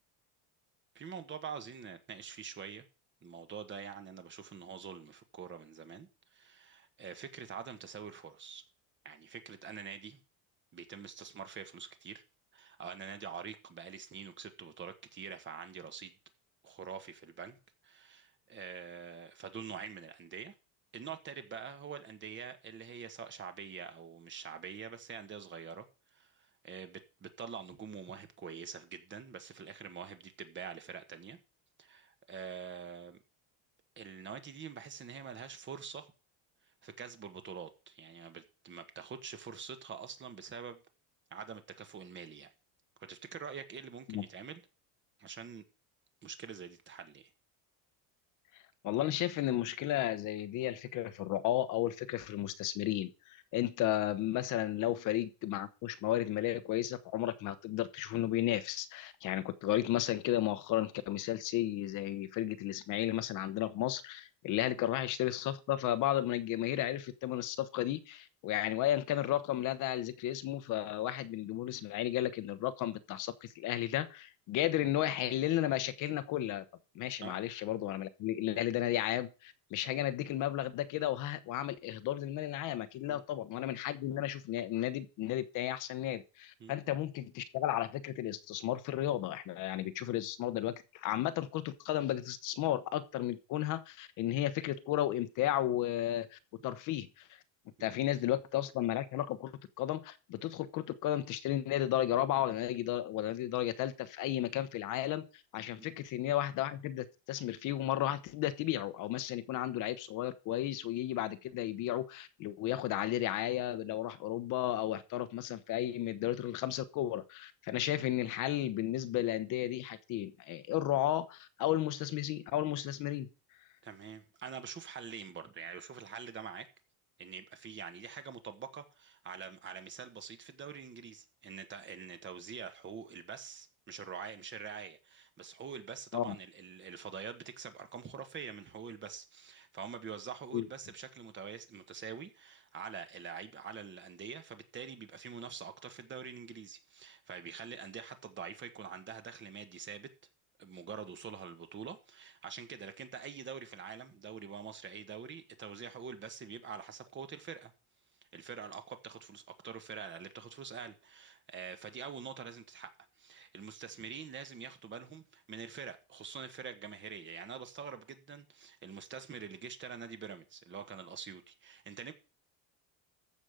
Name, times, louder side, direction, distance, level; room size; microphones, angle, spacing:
voice 1, 0.9-2.8 3.2-8.6 9.0-10.2 10.7-12.2 12.5-16.1 16.6-17.6 17.8-20.5 20.9-25.9 26.1-31.4 31.8-33.2 34.0-36.1 36.8-40.8 41.3-42.5 43.0-44.6 45.2-45.6 46.2-47.3 54.8-54.9 77.2-77.4 83.1-83.2 86.6-86.7 97.8-97.9 105.8-105.9 123.8-126.7 127.2-150.1 150.6-157.7 158.3-162.9 163.2-172.1, right 7 dB, 30° right, 1.4 m, -45 dB
voice 2, 48.8-76.6 76.9-97.2 97.8-105.2 105.5-123.3 136.1-136.3 140.5-140.7, left 13 dB, 50° left, 1.0 m, -33 dB
14.0 x 5.3 x 6.6 m
cardioid pair, 160°, 39 cm